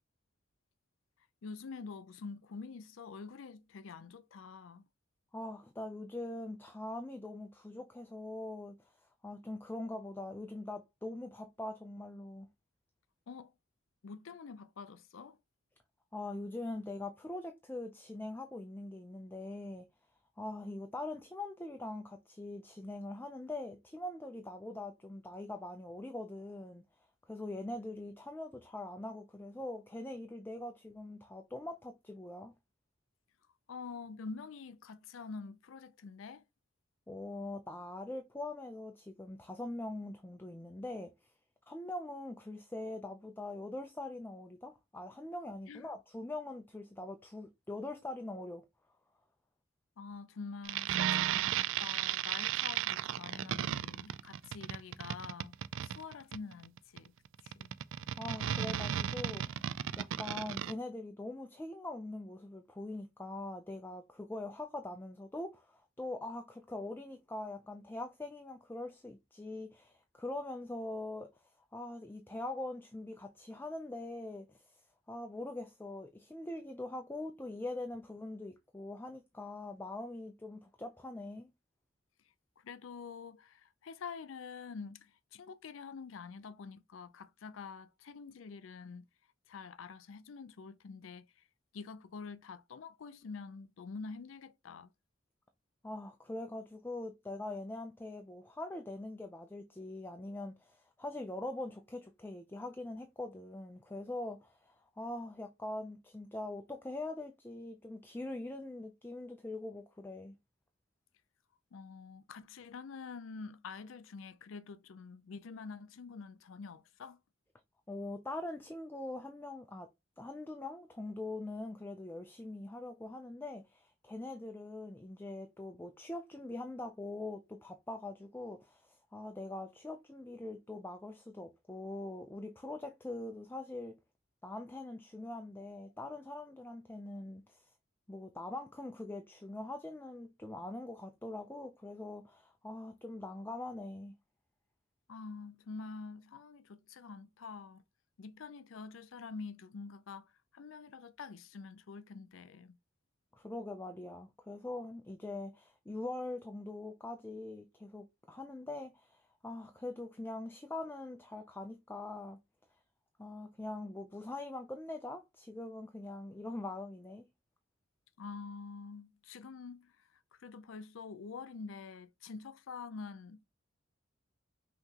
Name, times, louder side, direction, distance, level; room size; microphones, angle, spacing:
voice 1, 1.4-4.9 13.3-13.5 14.0-15.4 33.7-36.4 45.7-45.9 50.0-55.6 55.8-57.1 57.4-57.7 82.6-89.1 89.5-91.3 91.7-94.9 111.7-117.2 145.1-147.8 148.2-152.8 168.2-169.9 170.3-173.4, left 5 dB, 75° left, 0.4 m, -47 dB
voice 2, 5.3-12.5 16.1-19.9 20.4-26.8 27.3-32.5 37.1-41.3 41.7-48.6 58.2-71.4 71.7-74.8 75.1-81.5 95.8-110.4 117.9-119.9 120.2-134.0 134.4-137.7 138.1-144.1 153.4-162.4 163.2-167.3, left 2 dB, 10° left, 0.4 m, -43 dB
sound 1, 50.7-60.7, right 10 dB, 70° right, 0.3 m, -34 dB
5.7 x 2.9 x 2.8 m
head